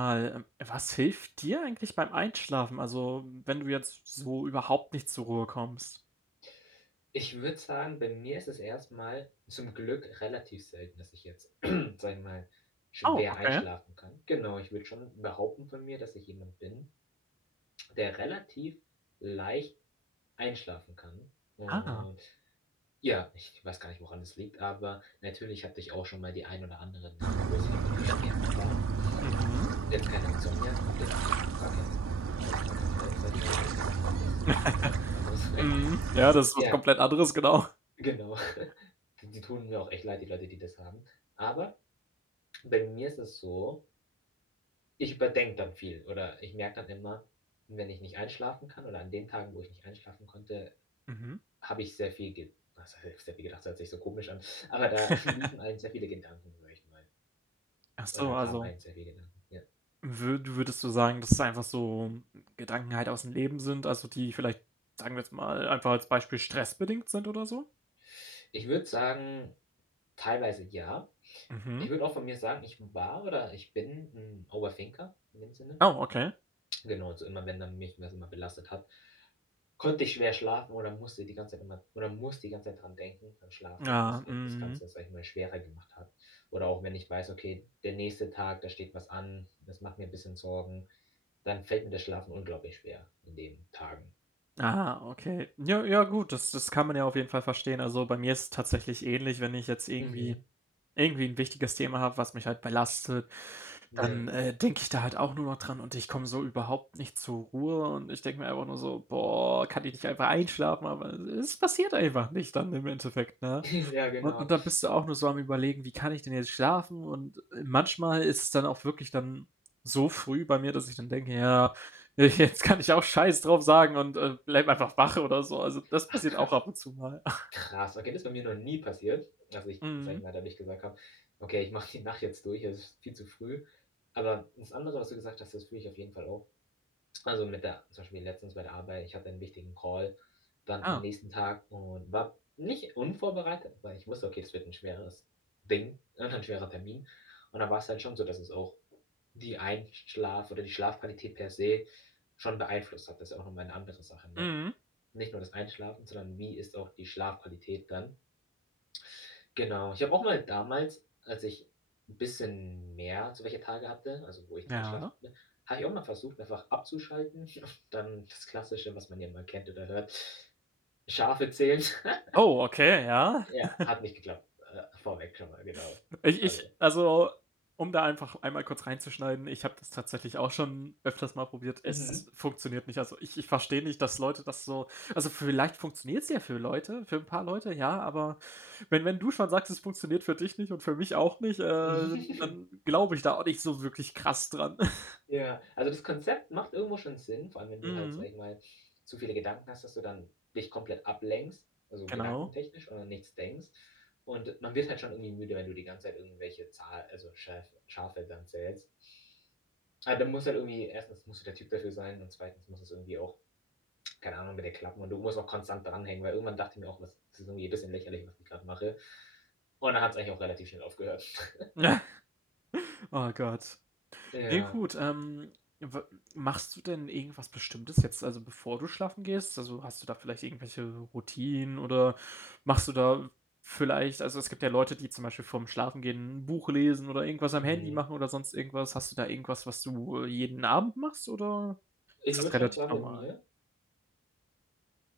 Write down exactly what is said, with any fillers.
Mal, ähm, was hilft dir eigentlich beim Einschlafen? Also, wenn du jetzt so überhaupt nicht zur Ruhe kommst? Ich würde sagen, bei mir ist es erst mal zum Glück relativ selten, dass ich jetzt, sage ich mal, Oh, schwer okay. einschlafen kann. Genau, ich würde schon behaupten von mir, dass ich jemand bin, der relativ leicht einschlafen kann. Ah. Und ja, ich weiß gar nicht, woran das liegt, aber natürlich hatte ich auch schon mal die ein oder andere Nacht, wo es halt wirklich schwer war. Mhm. Jetzt keine Insomnia-Probleme, ich frage jetzt aus meinem Umfeld, sage ich mal, das ist was anderes. Was anderes vielleicht. Mhm. Ja, das ist was Ja. komplett anderes, genau. Genau. Die die tun mir auch echt leid, die Leute, die das haben. Aber bei mir ist es so ich überdenke dann viel oder ich merke dann immer, wenn ich nicht einschlafen kann oder an den Tagen, wo ich nicht einschlafen konnte, Mhm. habe ich sehr viel ge was heißt sehr viel gedacht, das hört sich so komisch an, aber da liefen einem sehr viele Gedanken, sage ich mal. Ach Oder so, dann kamen also einem sehr viele Gedanken, ja. wür würdest du sagen, dass es einfach so Gedanken halt aus'm Leben sind, also die vielleicht, sagen wir jetzt mal, einfach als Beispiel stressbedingt sind oder so? Ich würde sagen, teilweise ja. Ich Mhm. würde auch von mir sagen, ich war oder ich bin 'n Overthinker in dem Sinne. Oh, okay. Genau, also immer wenn dann mich was immer belastet hat, konnte ich schwer schlafen oder musste die ganze Zeit immer oder muss die ganze Zeit dran denken, beim Schlafen, was Ja, eben das mhm. Ganze, sage ich mal, schwerer gemacht hat. Oder auch wenn ich weiß, okay, der nächste Tag, da steht was an, das macht mir 'n bisschen Sorgen, dann fällt mir das Schlafen unglaublich schwer in den Tagen. Ah, okay. Ja, ja gut, das das kann man ja auf jeden Fall verstehen. Also, bei mir ist es tatsächlich ähnlich, wenn ich jetzt irgendwie Mhm. irgendwie 'n wichtiges Thema habe, was mich halt belastet, dann, Ja. äh, denke ich da halt auch nur noch dran und ich komme so überhaupt nicht zur Ruhe und ich denke mir einfach nur so: „Boah, kann ich nicht einfach einschlafen?“ Aber es passiert einfach nicht dann im Endeffekt, ne? Ja, Und genau. und dann bist du auch nur so am Überlegen: „Wie kann ich denn jetzt schlafen?“ Und, äh, manchmal ist es dann auch wirklich dann so früh bei mir, dass ich dann denke: „Ja, jetzt kann ich auch scheiß drauf sagen und, äh, bleibe einfach wach“ oder so. Also, das Ach passiert auch krass. ab und zu mal. Krass, okay, das ist bei mir noch nie passiert, dass ich, sage ich Mhm. mal, da nicht gesagt habe: „Okay, ich mache die Nacht jetzt durch, es ist viel zu früh.“ Aber das andere, was du gesagt hast, das fühle ich auf jeden Fall auch. Also, mit der zum Beispiel letztens bei der Arbeit, ich hatte 'n wichtigen Call dann am Ah. nächsten Tag und war nicht unvorbereitet, weil ich wusste: „Okay, das wird 'n schweres Ding, ne, 'n schwerer Termin.“ Und dann war's halt schon so, dass es auch die Einschlaf oder die Schlafqualität per se schon beeinflusst hat. Das ist ja auch noch mal 'ne andere Sache, ne? Mhm. Nicht nur das Einschlafen, sondern wie ist auch die Schlafqualität dann? Genau. Ich habe auch mal damals, als ich 'n bisschen mehr solche Tage hatte, also, wo ich nicht einschlafen Ja. konnte, habe ich auch mal versucht, einfach abzuschalten und dann das Klassische, was man ja immer kennt oder hört, Schafe zählen. Oh, okay, ja. Ja, hat nicht geklappt, äh, vorweg schon mal, genau. Ich ich Also also, um da einfach einmal kurz reinzuschneiden, ich habe das tatsächlich auch schon öfters mal probiert. Es Mhm. funktioniert nicht. Also, ich ich verstehe nicht, dass Leute das so also, vielleicht funktioniert's ja für Leute für 'n paar Leute, ja, aber wenn wenn du schon sagst, es funktioniert für dich nicht und für mich auch nicht, äh, dann glaube ich da auch nicht so wirklich krass dran. Ja, also, das Konzept macht irgendwo schon Sinn, vor allem, wenn du halt, sage Mhm. ich mal, zu viele Gedanken hast, dass du dann dich komplett ablenkst, also, Genau. gedankentechnisch und an nichts denkst. Und man wird halt schon irgendwie müde, wenn du die ganze Zeit irgendwelche Zahl also, Schäf Schafe dann zählst. Aber dann muss halt irgendwie erstens musst du der Typ dafür sein und zweitens muss es irgendwie auch, keine Ahnung, bei dir klappen und du musst auch konstant dranhängen, weil irgendwann dachte ich mir auch: „Was das ist irgendwie 'n bisschen lächerlich, was ich grad mache.“ Und dann hat's eigentlich auch relativ schnell aufgehört. Oh Gott. Ne, Ja. gut, ähm, w machst du denn irgendwas Bestimmtes jetzt, also, bevor du schlafen gehst? Also, hast du da vielleicht irgendwelche Routinen oder machst du da vielleicht also, es gibt ja Leute, die zum Beispiel vorm Schlafengehen 'n Buch lesen oder irgendwas am Handy Mhm. machen oder sonst irgendwas. Hast du da irgendwas, was du jeden Abend machst oder ist Ich das würde schon relativ sagen, bei normal? mir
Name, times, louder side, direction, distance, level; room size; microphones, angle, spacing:
voice 1, 0.0-6.0 13.0-13.6 21.7-22.1 29.2-29.7 34.4-35.3 35.6-37.7 51.1-51.4 55.0-55.5 58.0-58.7 60.0-62.2 62.6-64.5 65.0-67.6 71.5-71.9 75.8-76.3 83.8-84.8 94.6-100.3 101.0-113.6 114.2-119.5 119.9-126.6 126.9-127.5 129.8-130.2 140.8-141.0 154.4-154.7 164.7-165.1 172.3-173.7 175.7-176.0 176.2-177.3 177.8-195.2 197.8-198.3 202.1-202.5 221.8-222.2 222.7-223.7 224.1-225.5 225.8-226.0 226.4-233.3 233.6-241.8 242.3-243.1, right 2 dB, 10° right, 0.3 m, -30 dB
voice 2, 6.4-6.8 7.1-11.3 11.6-12.4 12.9-13.8 14.0-16.9 18.0-18.7 19.2-19.7 20.4-21.3 21.6-22.3 23.0-29.2 29.9-31.1 31.6-32.0 32.4-33.9 34.2-34.4 34.8-35.9 36.6-36.7 38.0-38.9 39.2-41.0 41.4-41.7 42.6-43.8 45.0-47.2 47.7-50.0 50.3-50.7 51.6-52.5 52.8-57.0 58.1-59.2 59.5-59.6 68.1-69.5 70.2-71.5 71.8-75.8 76.7-79.1 79.8-83.9 84.6-89.4 89.7-90.8 91.4-94.1 100.0-100.4 103.9-104.2 113.6-114.5 126.1-126.5 127.5-129.2 129.5-129.8 130.0-133.6 134.1-136.4 137.2-140.1 140.7-142.3 142.6-145.1 145.7-148.7 149.3-152.0 152.4-154.5 155.1-158.1 159.0-161.0 161.2-161.6 162.1-165.3 165.7-170.5 171.1-172.2 173.5-174.4 174.6-176.0 176.4-176.6 181.8-182.2 191.8-192.5 195.3-198.8 199.1-200.3 200.5-201.6 201.9-203.9 204.3-207.6 207.9-208.8 209.0-209.3 210.0-212.5 212.8-213.3 214.2-216.9 217.3-219.4 219.8-221.7 224.3-224.7 237.5-238.0 242.2-243.4, equal, 70° left, 4.2 m, -37 dB
sound 1, 27.2-36.4, right 5 dB, 90° right, 0.5 m, -31 dB
8.2 x 3.4 x 3.7 m
head